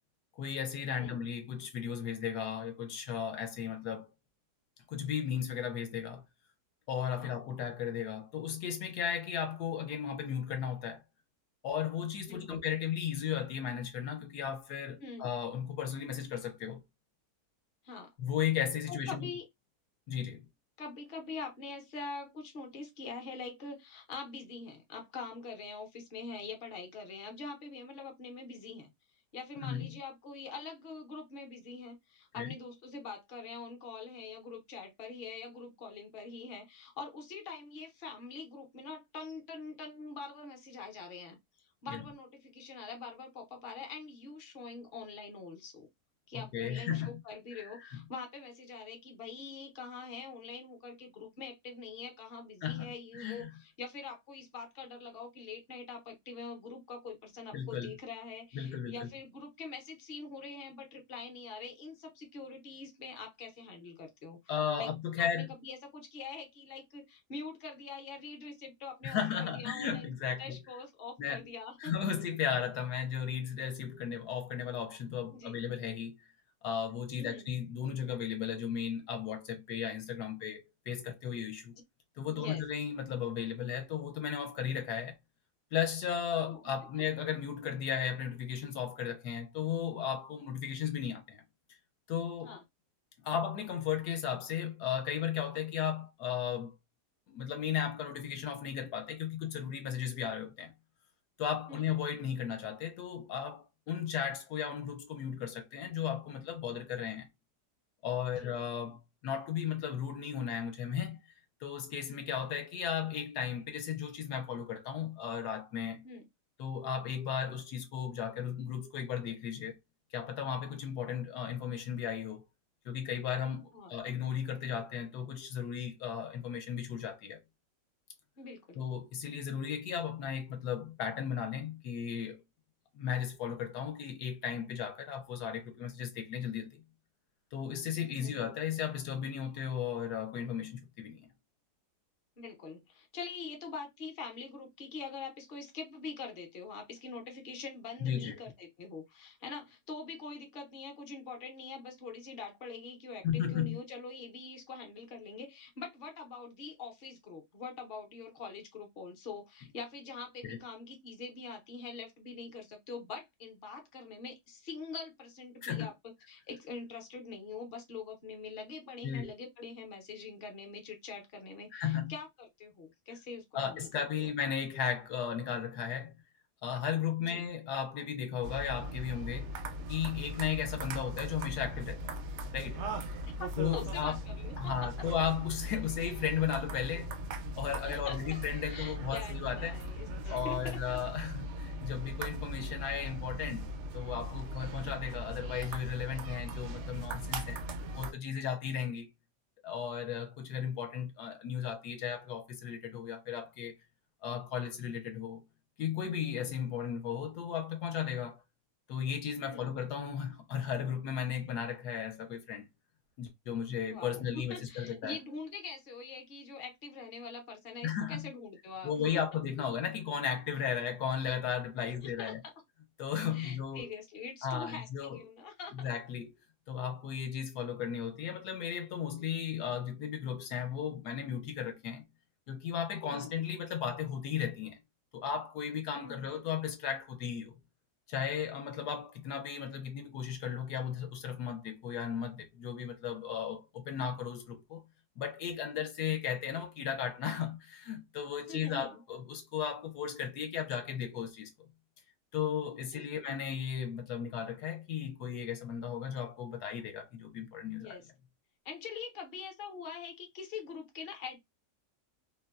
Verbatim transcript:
कोई ऐसे ही हुँ। रैंडमली कुछ वीडियोज़ भेज देगा या कुछ अ, ऐसे ही मतलब कुछ भी मीम्स वगैरह भेज देगा और फिर हाँ, आपको टैग कर देगा। तो उस केस में क्या है कि आपको अगेन वहाँ पे म्यूट करना होता है और वो चीज़ थोड़ी बिल्कुल। कंपैरेटिवली ईज़ी हो जाती है मैनेज करना क्योंकि आप फिर अ, हुँ, उनको पर्सनली मैसेज कर सकते हो। हाँ। वो एक ऐसी तो सिचुएशन कभी जी, जी। कभी-कभी आपने ऐसा कुछ नोटिस किया है लाइक आप बिज़ी हैं, आप काम कर रहे हैं, ऑफ़िस में हैं या पढ़ाई कर रहे हैं, आप जहाँ पे भी हैं मतलब अपने में बिज़ी हैं। या फिर मान हुँ, लीजिए आप कोई अलग ग्रुप में बिज़ी हैं, ओके। अपने दोस्तों से बात कर रहे हैं, ऑन कॉल हैं या ग्रुप चैट पर ही है या ग्रुप कॉलिंग पर ही हैं और उसी टाइम ये फैमिली ग्रुप में ना टन, टन, टन बार-बार मैसेज आए जा रहे हैं। या बार-बार नोटिफ़िकेशन आ रहा है, बार-बार पॉपअप आ रहा है and you showing online also कि आप ओके। ऑनलाइन शो कर भी रहे हो। वहाँ पे मैसेज आ रहे हैं कि भाई ये कहाँ है, ऑनलाइन होकर के ग्रुप में एक्टिव नहीं है, कहाँ बिज़ी है ये वो या फिर आपको इस बात का डर लगा हो कि लेट नाइट आप एक्टिव हैं और ग्रुप का कोई पर्सन आपको बिल्कुल, देख रहा है बिल्कुल, या बिल्कुल। फिर ग्रुप के मैसेज सीन हो रहे हैं बट रिप्लाई नहीं आ रहे। इन सब सिक्योरिटीज़ में आप कैसे हैंडल करते हो? अ, लाइक अब तो आपने ख़ैर कभी ऐसा कुछ किया है कि लाइक म्यूट कर दिया या रीड रिसिप्ट आपने ऑफ कर दिया, ऑनलाइन एग्ज़ैक्टली स्टेटस को ऑफ मैं कर दिया? उसी पे आ रहा था मैं जो रीड्स रिसीव करने ऑफ करने वाला ऑप्शन तो अब जी। अवेलेबल है ही। अ, वो चीज़ हुँ। एक्चुअली दोनों जगह अवेलेबल है जो मेन आप व्हाट्सएप पे या इंस्टाग्राम पे फेस करते हो ये इश्यू। जी। तो वो दोनों जगह यस। ही मतलब अवेलेबल है, तो वो तो मैंने ऑफ कर ही रखा है। प्लस अ, ओके। आपने अगर म्यूट कर दिया है, अपने नोटिफ़िकेशंस ऑफ कर रखे हैं, तो वो आपको नोटिफ़िकेशंस भी नहीं आते हैं। तो हाँ। आप अपने कम्फर्ट के हिसाब से अ, कई बार क्या होता है कि आप अ, मतलब मेन ऐप का नोटिफ़िकेशन ऑफ नहीं कर पाते क्योंकि कुछ ज़रूरी मैसेजेस भी आ रहे होते हैं। तो आप उन्हें हुँ। अवॉइड नहीं करना चाहते, तो आप उन चैट्स को या उन ग्रुप्स को म्यूट कर सकते हैं जो आपको मतलब बॉदर कर रहे हैं। और okay. A, not to be मतलब रूड नहीं होना है मुझे में, तो उस केस में क्या होता है कि आप एक टाइम पे जैसे जो चीज़ मैं फ़ॉलो करता हूँ अ, रात में, हुँ। तो आप एक बार उस चीज़ को जाकर उस ग्रुप्स को एक बार देख लीजिए। क्या पता वहाँ पे कुछ इम्पोर्टेंट अ, इन्फॉर्मेशन भी आई हो, क्योंकि कई बार हम हाँ, अ, इग्नोर ही करते जाते हैं, तो कुछ ज़रूरी अ, इन्फॉर्मेशन भी छूट जाती है। बिल्कुल। तो इसीलिए ज़रूरी है कि आप अपना एक मतलब पैटर्न बना लें कि मैं जैसे फ़ॉलो करता हूँ कि एक टाइम पे जाकर आप वो सारे ग्रुप के मैसेजेस देख लें जल्दी-जल्दी। तो इससे सिर्फ़ ईज़ी हो हुँ। जाता है, इससे आप डिस्टर्ब भी नहीं होते हो और अ, कोई इन्फॉर्मेशन छूटती भी नहीं है। बिल्कुल। चलिए ये तो बात थी फैमिली ग्रुप की कि अगर आप इसको स्किप भी कर देते हो, आप इसकी नोटिफ़िकेशन बंद जी, भी जी। कर देते हो, है ना? तो भी कोई दिक्कत नहीं है, कुछ इम्पोर्टेंट नहीं है, बस थोड़ी-सी डाँट पड़ेगी, क्यों एक्टिव क्यों नहीं हो? चलो ये भी इसको हैंडल कर लेंगे। But what about the office group? What about your college group also? या फिर जहाँ पे भी काम की चीज़ें भी आती हैं, लेफ्ट भी नहीं कर सकते हो, बट इन बात करने में सिंगल परसेंट भी आप एक इंटरेस्टेड नहीं हो, बस लोग अपने में लगे पड़े हैं जी। लगे पड़े हैं मैसेजिंग करने में, चिट-चैट करने में। क्या करते हो? कैसे उसको अ, हैंडल इसका भी करते हो? मैंने एक हैक अ, निकाल रखा है। अ, हर ग्रुप जी। में आपने भी देखा होगा या आपके भी होंगे कि एक ना एक ऐसा बंदा होता है जो हमेशा एक्टिव रहता है, राइट? तो उससे बात आप कर लो। हाँ, तो आप उससे उसे ही फ्रेंड बना लो पहले और अगर ऑलरेडी फ्रेंड है तो वो बहुत सही वेरी बात है नाइस। और अ, जब भी कोई इन्फॉर्मेशन आए इम्पोर्टेंट तो वो आपको खबर पहुँचा देगा, अदरवाइज़ जो इर्रेलेवेंट हैं, जो मतलब नॉनसेंस है, वो तो चीज़ें जाती ही रहेंगी। और अ, कुछ अगर इम्पोर्टेंट अ, न्यूज़ आती है, चाहे आपके ऑफ़िस से रिलेटेड हो या फिर आपके अ, कॉलेज से रिलेटेड हो, कि कोई भी ऐसी इम्पोर्टेंट इन्फो हो, तो वो आप तक पहुँचा देगा। तो ये चीज़ मैं फ़ॉलो हुँ, करता हूँ और हर ग्रुप में मैंने एक बना रखा है ऐसा कोई फ्रेंड, जो मुझे वाओ! पर्सनली मैसेज कर देता ये है। ढूँढते कैसे हो ये कि जो एक्टिव रहने वाला पर्सन है, इसको कैसे ढूँढते हो वो आप? वही आपको देखना होगा ना कि कौन एक्टिव रह रहा है, कौन लगातार रिप्लाईज़ दे रहा है। तो जो सीरियसली इट्स टू हाँ, जो हेक्टिक यू ना। एग्ज़ैक्टली तो आपको ये चीज़ फ़ॉलो करनी होती है। मतलब मेरे तो मोस्टली अ, जितने भी ग्रुप्स हैं वो मैंने म्यूट ही कर रखे हैं, क्योंकि वहाँ पे हुँ, कॉन्स्टेंटली मतलब बातें होती ही रहती हैं। तो आप कोई भी काम कर रहे हो तो आप डिस्ट्रैक्ट होते ही हो। चाहे अ, मतलब आप कितना भी मतलब कितनी भी कोशिश कर लो कि आप उधर उस तरफ मत देखो या मत देखो, जो भी मतलब अ, ओपन ना करो उस ग्रुप को। बट एक अंदर से कहते हैं ना वो कीड़ा काटना तो वो चीज़ आप उसको आपको फ़ोर्स करती है कि आप जाके देखो उस चीज़ को। तो इसीलिए मैंने ये मतलब निकाल रखा है कि कोई एक ऐसा बंदा होगा जो आपको बता ही देगा कि जो भी इम्पोर्टेंट न्यूज़ आ रही यस। है। एंड चलिए कभी ऐसा हुआ है कि किसी ग्रुप के ना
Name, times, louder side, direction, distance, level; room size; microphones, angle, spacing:
voice 1, 0.4-4.1 4.9-6.2 6.9-11.0 11.6-16.8 18.2-19.3 20.1-20.4 29.6-30.0 32.4-32.5 41.9-42.0 46.3-47.2 47.5-48.0 52.6-53.5 57.5-57.9 58.5-59.1 64.5-65.5 69.0-70.6 71.2-71.5 71.8-76.2 76.6-81.7 82.2-85.1 85.7-91.4 92.1-92.6 93.2-96.8 97.3-100.7 101.4-107.3 108.0-111.2 111.6-116.1 116.6-119.8 120.1-122.4 122.8-127.4 128.8-132.4 132.9-136.8 137.5-141.3 148.0-148.4 153.2-153.8 160.4-160.6 165.6-165.9 169.0-169.3 171.7-172.1 173.5-176.1 176.6-179.5 179.9-182.1 182.5-182.8 183.6-184.2 184.6-187.1 187.4-189.8 190.3-197.6 197.9-199.1 199.6-203.7 204.2-205.4 205.8-208.4 208.9-212.7 213.2-215.2 217.8-218.3 218.8-222.4 223.0-223.9 224.4-225.2 225.7-226.3 226.7-232.0 232.5-234.8 235.1-237.6 238.1-244.8 245.2-251.7 252.3-258.0, left 8 dB, 75° left, 1.1 m, -35 dB
voice 2, 12.3-12.6 15.0-15.3 17.8-18.1 18.9-19.4 20.8-28.9 29.3-41.4 41.8-45.9 46.3-64.4 64.8-64.9 65.2-70.1 70.4-71.9 75.3-75.6 77.1-77.5 82.3-82.6 86.4-86.7 92.4-92.6 101.7-101.8 108.3-108.6 116.0-116.2 123.7-124.0 128.4-128.8 138.0-138.5 142.4-173.9 174.2-174.3 177.2-177.4 183.2-184.9 187.8-188.2 188.7-191.0 209.4-209.8 213.9-214.2 214.5-219.0 222.0-222.5 223.3-225.8 233.1-233.3 236.0-236.3 248.5-249.0 252.9-253.2 257.8-258.1 258.6-261.4, left 5 dB, 50° left, 0.7 m, -44 dB
sound 1, 178.4-198.1, equal, 80° right, 0.6 m, -39 dB
2.8 x 2.2 x 2.2 m
omnidirectional pair, 1.8 m